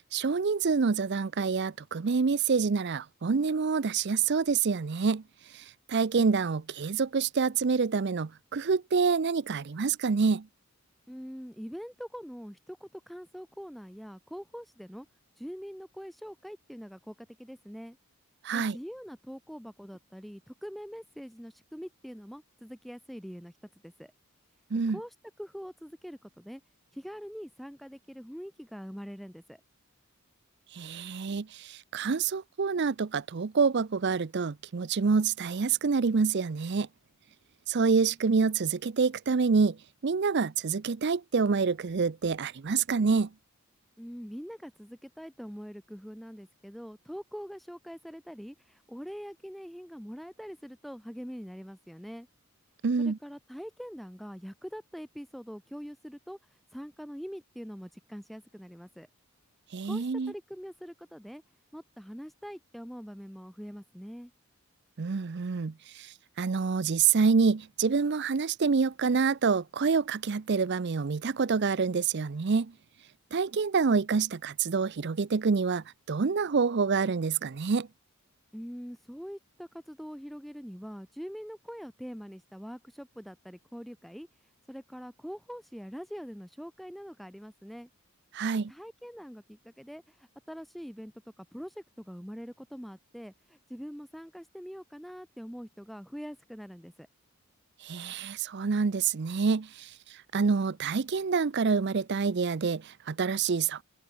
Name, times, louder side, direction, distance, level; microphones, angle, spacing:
voice 1, 0.1-5.2 5.5-10.5 18.4-18.8 24.7-25.0 30.7-36.9 37.7-43.3 52.8-53.2 59.7-60.3 65.0-72.7 73.3-77.9 88.3-88.7 97.8-103.8, right 5 dB, 50° right, 0.5 m, -27 dB
voice 2, 11.1-15.1 15.4-18.0 18.5-23.5 23.8-24.1 24.9-26.6 26.9-29.6 44.0-52.3 53.0-56.4 56.7-59.1 59.8-61.4 61.7-64.3 78.5-84.3 84.7-87.9 88.7-97.1, equal, ahead, 3.4 m, -43 dB
head